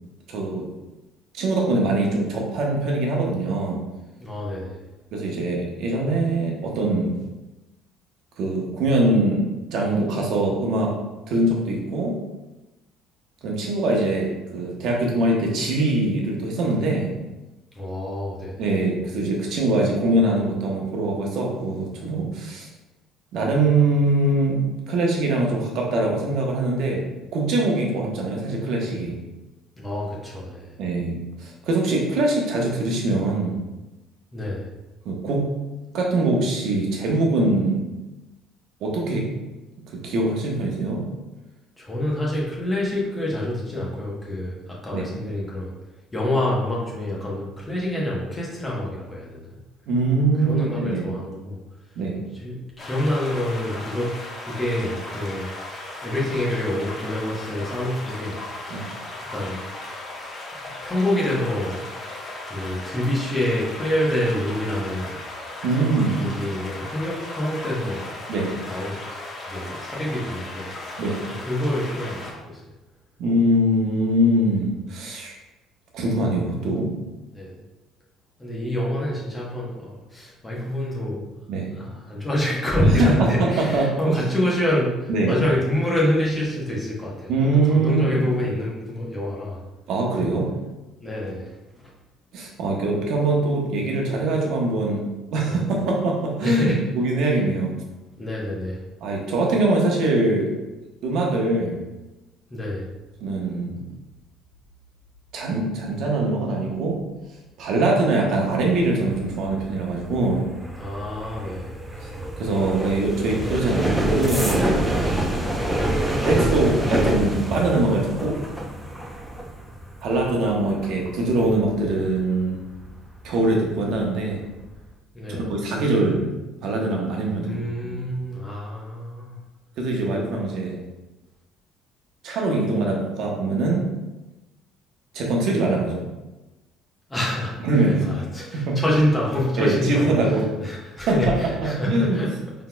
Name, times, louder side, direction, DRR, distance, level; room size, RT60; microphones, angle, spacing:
voice 1, 0.3-0.7 1.3-3.8 5.1-7.1 8.4-10.9 11.3-12.2 13.4-17.1 18.6-22.7 23.3-27.0 27.3-29.2 30.8-33.6 35.0-35.5 35.9-37.9 38.8-39.3 39.9-41.1 44.9-45.1 49.9-51.1 52.0-52.2 58.7-58.8 65.6-66.3 68.3-68.5 71.0-71.2 73.2-75.3 75.9-77.0 81.5-81.7 82.8-84.2 85.1-85.4 87.3-88.1 89.9-90.5 92.3-95.0 95.3-97.7 99.0-100.5 101.0-101.8 103.2-103.8 105.3-107.0 107.6-110.5 112.4-115.2 116.2-118.4 120.0-122.6 123.2-124.4 125.3-126.3 126.6-127.5 127.8-128.0 129.8-130.8 132.2-133.9 135.1-136.1 137.6-138.3 138.5-139.0 139.6-140.5 141.1-141.3 141.6-142.2, right 2 dB, 65° right, -1 dB, 1.0 m, -23 dB
voice 2, 4.2-4.8 17.7-18.6 29.8-30.7 34.3-34.7 41.8-45.7 46.1-49.6 50.4-51.6 52.3-54.1 54.5-55.5 56.0-58.4 59.3-59.6 60.6-62.0 62.5-65.2 66.2-68.1 68.6-69.0 69.5-70.7 71.3-72.6 77.3-77.6 78.4-81.2 81.8-89.6 91.0-91.9 95.3-95.7 96.4-96.8 98.2-98.8 102.5-102.9 110.8-111.8 125.1-125.5 127.4-129.4 130.1-130.4 137.1-142.3, left 1 dB, 15° left, -4 dB, 1.1 m, -27 dB
sound 1, 52.8-72.3, left 2 dB, 35° left, 1.2 m, -36 dB
sound 2, 108.7-123.3 123.7-124.1 124.4-124.7, right 1 dB, 5° right, 0.7 m, -27 dB
4.2 x 3.8 x 2.3 m, 1.1 s
supercardioid pair, 90°, 0 cm